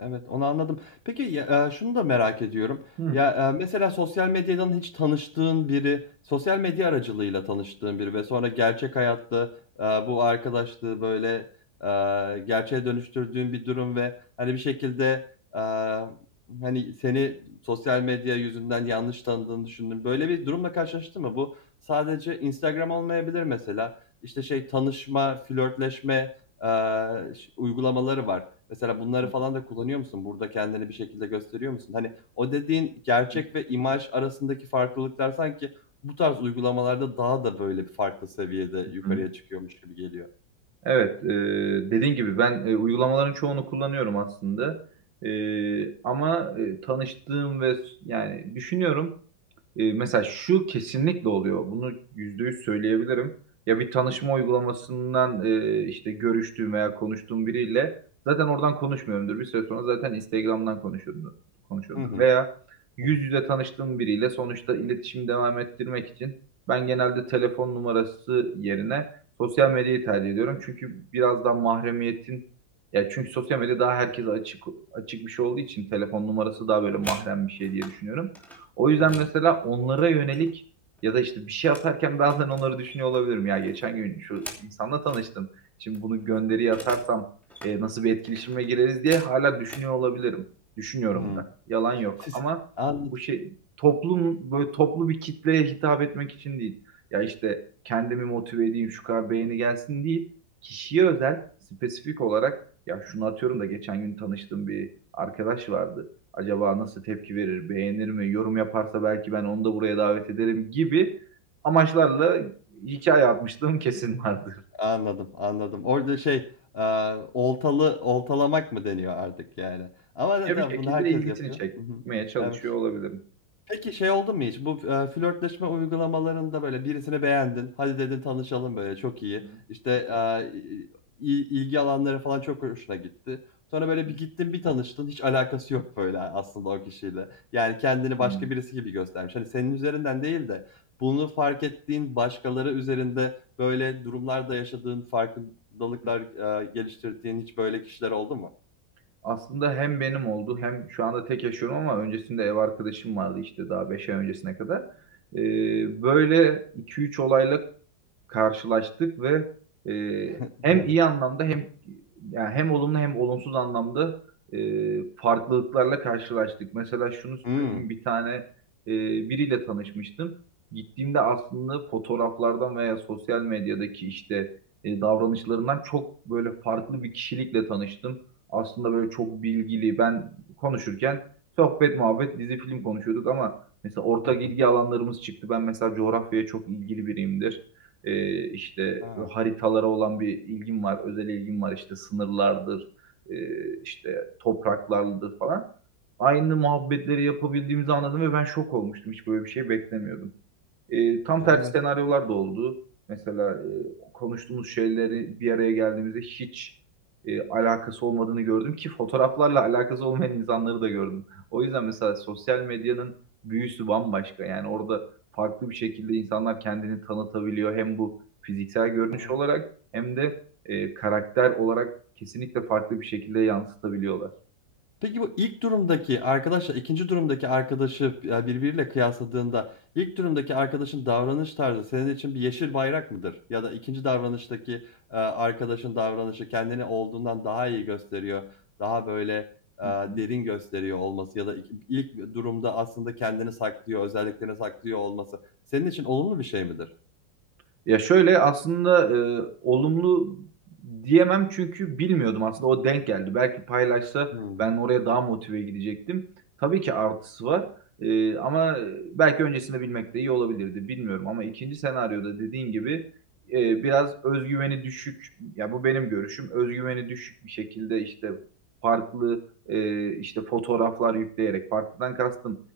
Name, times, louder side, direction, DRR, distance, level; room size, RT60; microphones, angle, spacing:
voice 1, 0.0-11.5 11.8-15.3 15.5-16.2 16.5-17.4 17.6-23.9 24.2-26.3 26.6-28.4 28.8-32.1 32.4-35.7 36.0-40.3 61.9-62.2 63.0-63.1 79.0-79.2 91.1-91.4 92.2-92.4 92.8-93.1 114.8-119.9 120.2-122.0 122.4-122.6 123.7-130.9 131.2-133.4 133.7-148.5 160.4-160.9 167.4-167.8 189.0-189.3 201.4-201.7 219.1-219.3 225.0-239.5 239.8-245.3 245.7-246.9 254.3-254.6, left 5 dB, 55° left, 10 dB, 0.6 m, -27 dB
voice 2, 40.9-44.8 45.2-49.2 49.8-53.3 53.7-58.0 58.3-61.3 61.7-62.5 63.0-66.3 66.7-69.1 69.4-72.4 72.9-78.3 78.6-80.6 81.0-85.5 85.8-87.2 87.6-90.4 90.8-92.6 93.1-96.7 97.1-100.3 100.6-101.4 101.8-102.6 102.9-104.9 105.2-106.1 106.4-111.2 111.6-114.6 120.5-121.8 122.1-123.2 129.4-129.6 134.1-134.2 138.2-138.5 149.2-154.9 155.3-157.7 158.3-159.5 159.9-164.2 164.5-168.4 168.9-170.4 170.7-174.5 174.8-178.2 178.5-181.2 181.6-183.6 184.0-187.6 188.0-192.8 193.3-195.7 196.2-200.3 200.9-202.8 203.1-206.7 207.2-213.1 213.4-215.0 215.4-218.1 218.4-219.7 219.9-220.4 220.7-224.3 239.8-240.2 247.9-250.5 250.8-256.3 256.6-257.7 258.0-263.1 263.5-268.4 268.8-272.6, right 6 dB, 90° right, 10 dB, 2.2 m, -26 dB
sound 1, 76.7-77.9 78.3-80.7 81.0-81.9 82.2-85.3 85.6-85.7 85.9-87.1 87.4-87.7 88.3-89.9 90.7-90.9 91.2-91.6 91.9-92.4, equal, ahead, 2.9 m, -42 dB
15.0 x 9.2 x 5.8 m, 0.40 s
omnidirectional pair, 2.0 m